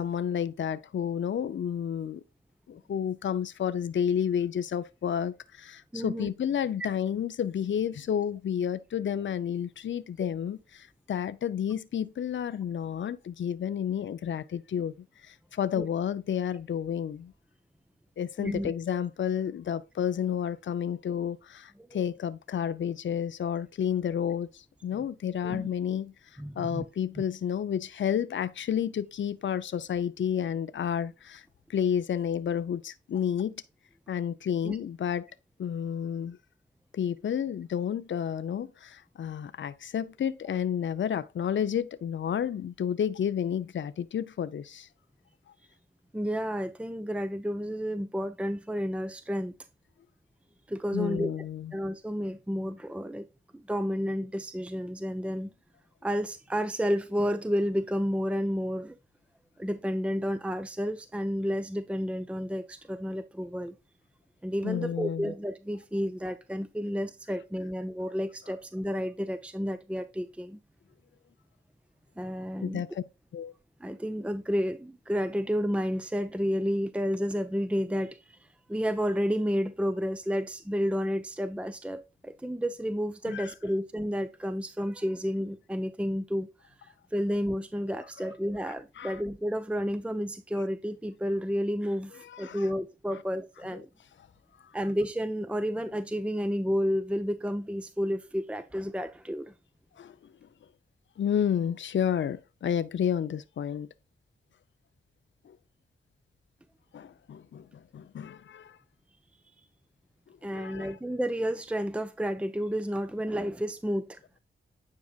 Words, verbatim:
someone like that who you know mm, who comes for his daily wages of work. So Mhm. people at times behave so weird to them and ill treat them that these people are not given any gratitude for the work they are doing, isn't it? Example, the person who are coming to take up garbages or clean the roads, you know there are many uh, peoples, you know which help actually to keep our society and our place and neighborhoods neat and clean. But um, people don't uh, know uh, accept it and never acknowledge it, nor do they give any gratitude for this. Yeah, I think gratitude is important for inner strength because only then we Hmm. can also make more uh, like dominant decisions, and then our, our self-worth will become more and more dependent on ourselves and less dependent on the external approval. And even the Hmm. failures that we feel, that can feel less threatening and more like steps in the right direction that we are taking. And Definitely. I think a great gratitude mindset really tells us every day that we have already made progress. Let's build on it step by step. I think this removes the desperation that comes from chasing anything to fill the emotional gaps that we have. That instead of running from insecurity, people really move uh, towards purpose and ambition, or even achieving any goal will become peaceful if we practice gratitude. Hmm, sure. I agree on this point. And I think the real strength of gratitude is not when life is smooth,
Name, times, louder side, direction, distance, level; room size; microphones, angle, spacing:
voice 1, 0.0-2.2 2.7-17.3 18.2-31.4 31.7-33.5 34.1-35.3 35.6-36.4 36.9-44.9 50.9-51.7 64.6-65.3 72.6-73.0 73.3-73.5 83.3-83.5 88.2-88.3 88.6-89.2 92.2-92.7 93.1-93.2 93.7-93.8 100.0-100.3 101.2-103.9 105.4-105.6 106.9-108.8 110.4-111.0, left 8 dB, 70° left, 0.5 m, -31 dB
voice 2, 5.9-6.3 15.7-15.9 18.4-18.7 21.9-22.0 25.4-25.7 26.4-26.8 27.2-27.3 34.6-34.8 46.1-49.5 50.7-51.3 51.7-53.2 53.5-55.5 56.0-59.0 59.6-63.8 64.4-70.6 72.2-72.8 73.8-78.4 78.7-93.9 94.7-99.5 110.4-114.2, equal, 5° right, 0.6 m, -31 dB
9.6 x 4.8 x 2.3 m
cardioid pair, 50°, 20 cm